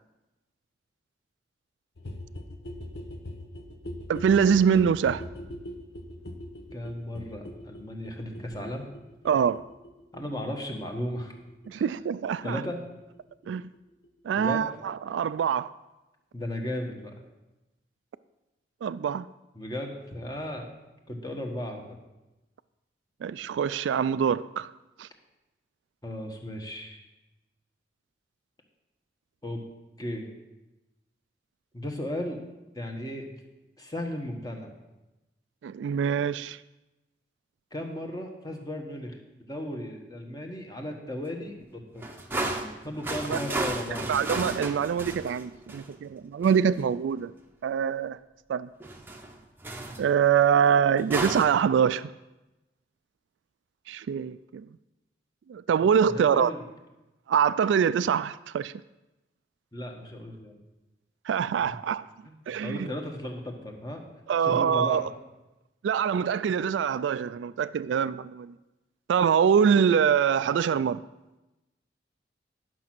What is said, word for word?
في اللذيذ منه سهل. كان مرة ألمانيا خدت كأس عالم. اه أنا ما أعرفش المعلومة. ثلاثة. آه بجد. أربعة. ده أنا جامد بقى. أربعة. بجد آه كنت أقول أربعة. ايش خش يا عم دورك. خلاص ماشي. أوكي، ده سؤال يعني إيه سهل الممتنع. ماشي. كم مرة فاز بايرن ميونخ بدوري الألماني على التوالي بالضبط؟ خدوا كام مرة ورا بعض؟ المعلومة المعلومة دي كانت عندي، أنا فاكرها. المعلومة دي كانت موجودة. آه استنى. آه يا تسعة يا حداشر. مش فاكر. طب قول اختيارات. هتقول أعتقد يا تسعة يا حداشر. لا مش هقول لا. هقول ثلاثة تتلخبط أكتر. ها سؤال ولا لا؟ آه لا أنا متأكد يا تسعة يا حداشر، أنا متأكد كمان من المعلومة دي. طب هقول آه، حداشر مرة.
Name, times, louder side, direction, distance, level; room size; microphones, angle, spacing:
sound 1, 2.0-13.5 13.7-13.8 14.0-14.1 14.3-14.4 14.6-14.7 14.9-15.0 15.2-15.3, left 1 dB, 65° left, 0.9 m, -42 dB
voice 1, 4.1-5.2 9.3-9.7 11.7-12.6 13.5-13.6 14.2-15.7 18.8-19.3 23.2-24.7 25.0-25.1 35.6-36.6 43.3-43.4 44.1-47.3 47.6-48.2 48.5-48.7 50.0-52.1 53.9-54.7 55.5-56.5 57.3-58.7 61.3-62.0 62.5-62.9 64.3-65.0 65.8-68.6 69.1-71.0, right 7 dB, 90° right, 0.3 m, -24 dB
voice 2, 6.7-8.9 10.1-11.3 11.7-11.9 12.4-12.8 14.4-14.7 16.3-17.1 19.5-20.7 21.1-22.0 26.0-27.0 29.4-29.6 30.0-30.3 31.7-32.4 32.7-33.3 33.8-34.7 37.7-39.2 39.5-42.1 42.8-44.1 56.0-56.6 59.7-60.6 62.2-64.0 64.4-65.0, left 1 dB, 20° left, 1.4 m, -35 dB
Metal Rattle Ambient, 41.9-46.0 46.4-46.6 48.8-49.4 49.6-50.1 51.0-51.5, right 2 dB, 10° right, 0.8 m, -33 dB
11.0 x 6.3 x 5.9 m
head